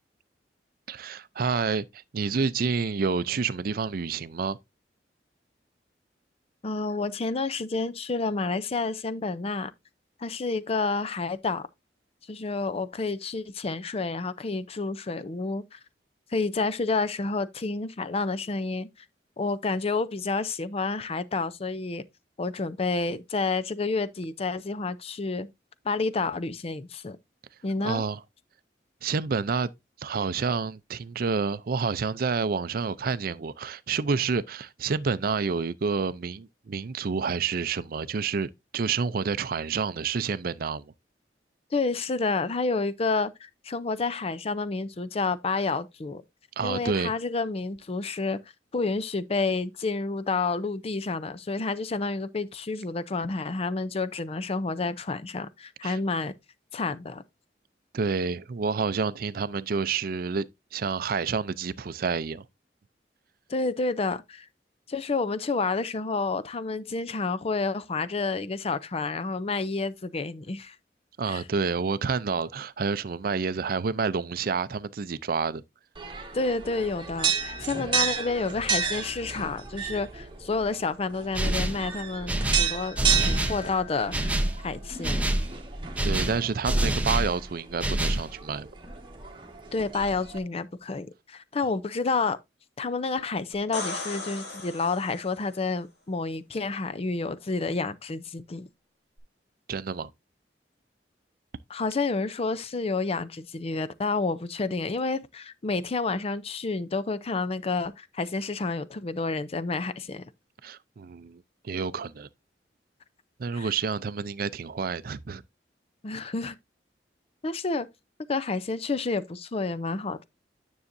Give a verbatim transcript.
嗨，你最近有去什么地方旅行吗？嗯，我前段时间去了马来西亚的仙本那，它是一个海岛，就是我可以去潜水，然后可以住水屋，可以在睡觉的时候听海浪的声音。我感觉我比较喜欢海岛，所以我准备在这个月底再计划去巴厘岛旅行一次。你呢？哦，仙本那好像听着，我好像在网上有看见过，是不是仙本那有一个民民族还是什么，就是就生活在船上的，是仙本那吗？对，是的，它有一个生活在海上的民族叫巴瑶族，因啊，为它对，这个民族是不允许被进入到陆地上的，所以它就相当于一个被驱逐的状态，他们就只能生活在船上，还蛮惨的。对，我好像听他们就是类像海上的吉普赛一样。对对的，就是我们去玩儿的时候，他们经常会划着一个小船，然后卖椰子给你。啊，对，我看到了，还有什么卖椰子，还会卖龙虾，他们自己抓的。对对，有的。仙本那那边有个海鲜市场，就是所有的小贩都在那边卖他们捕罗捕获到的海鲜。对，但是他们那个八瑶族应该不能上去卖吧？对，八瑶族应该不可以，但我不知道他们那个海鲜到底是就是自己捞的，还说他在某一片海域有自己的养殖基地。真的吗？好像有人说是有养殖基地的，当然我不确定，因为每天晚上去你都会看到那个海鲜市场有特别多人在卖海鲜呀。嗯，也有可能。那如果是这样，他们应该挺坏的。但是那个海鲜确实也不错，也蛮好的。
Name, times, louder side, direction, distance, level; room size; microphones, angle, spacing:
voice 1, 0.9-4.6 27.8-28.2 29.0-29.7 30.0-40.9 46.6-47.1 55.8-56.0 57.9-60.5 60.7-62.5 71.2-75.6 86.0-88.7 99.7-100.1 110.6-112.3 113.4-115.4, right 5 dB, 55° right, 0.5 m, -29 dB
voice 2, 6.6-9.7 10.2-11.7 12.3-15.8 16.3-18.9 19.4-22.0 22.4-25.5 25.8-27.2 27.6-28.0 41.7-46.2 46.6-48.4 48.7-56.3 56.7-57.2 63.5-64.5 64.9-70.8 71.3-71.4 76.3-83.0 83.2-84.3 84.6-85.3 89.7-92.4 92.8-98.7 101.7-110.2 113.5-113.7 116.0-116.6 117.4-117.9 118.3-120.2, left 3 dB, 35° left, 0.5 m, -29 dB
sound 1, 76.0-90.4, right 6 dB, 30° right, 1.4 m, -32 dB
sound 2, 81.3-81.8 82.3-83.6 84.1-84.6 85.0-85.5 86.0-87.3 87.8-88.3, right 1 dB, 10° right, 0.8 m, -26 dB
sound 3, 93.5-95.5 99.2-99.3, left 3 dB, 70° left, 2.5 m, -36 dB
9.8 x 6.3 x 2.6 m
head